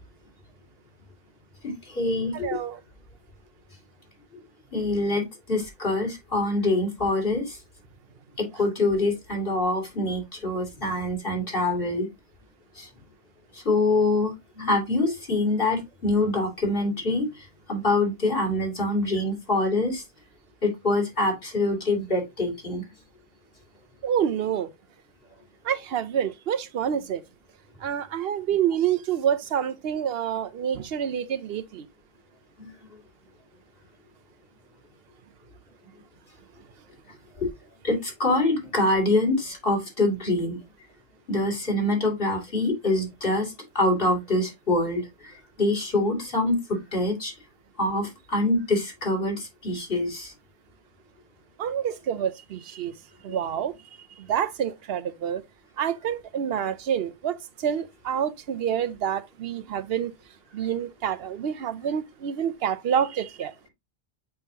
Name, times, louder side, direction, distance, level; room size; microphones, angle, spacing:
voice 1, 1.6-2.5 4.7-7.6 8.4-12.1 12.8-12.9 13.6-17.3 17.7-20.0 20.6-22.8 32.6-32.7 37.4-37.5 37.8-40.6 41.3-45.0 45.6-47.3 47.8-50.3, left 2 dB, 60° left, 3.0 m, -25 dB
voice 2, 2.3-2.8 24.0-24.7 25.6-27.2 27.8-31.9 51.6-52.9 53.2-53.7 54.3-55.4 55.8-57.4 57.6-60.1 60.5-63.5, right 9 dB, 75° right, 0.8 m, -27 dB
6.7 x 5.4 x 2.8 m
omnidirectional pair, 1.0 m